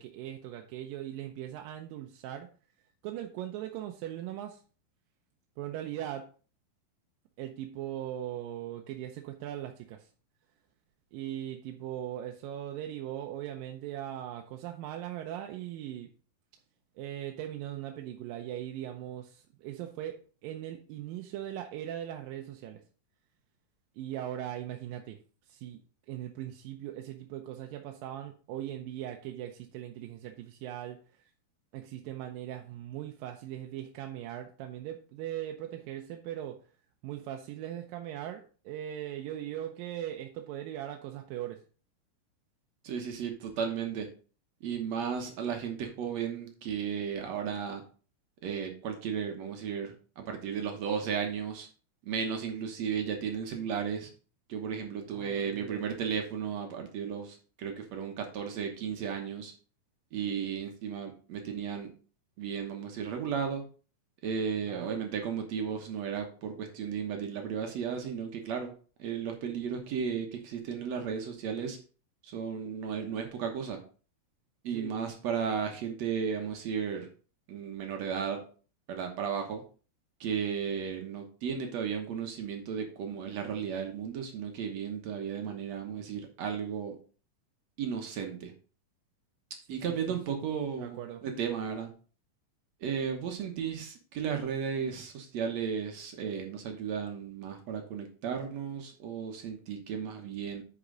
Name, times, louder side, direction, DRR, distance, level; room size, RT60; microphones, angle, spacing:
voice 1, 0.0-2.5 3.0-4.6 5.6-6.3 7.4-10.1 11.1-16.1 17.0-22.8 24.0-25.2 25.5-25.8 26.1-31.0 31.7-36.6 37.0-41.6 55.1-55.8 64.7-65.0 74.7-74.9 89.7-90.4 90.8-91.2, right 12 dB, 80° right, 3 dB, 2.4 m, -39 dB
voice 2, 42.8-44.1 44.6-47.8 48.4-51.7 52.0-54.1 54.5-59.5 60.1-61.9 62.4-63.6 64.2-68.7 69.0-71.8 72.2-73.8 74.6-77.1 77.5-78.4 78.9-79.6 80.2-86.9 87.8-88.5 89.7-91.9 92.8-100.6, right 7 dB, 65° right, 4 dB, 1.9 m, -34 dB
9.8 x 5.0 x 3.9 m, 0.38 s
omnidirectional pair, 4.0 m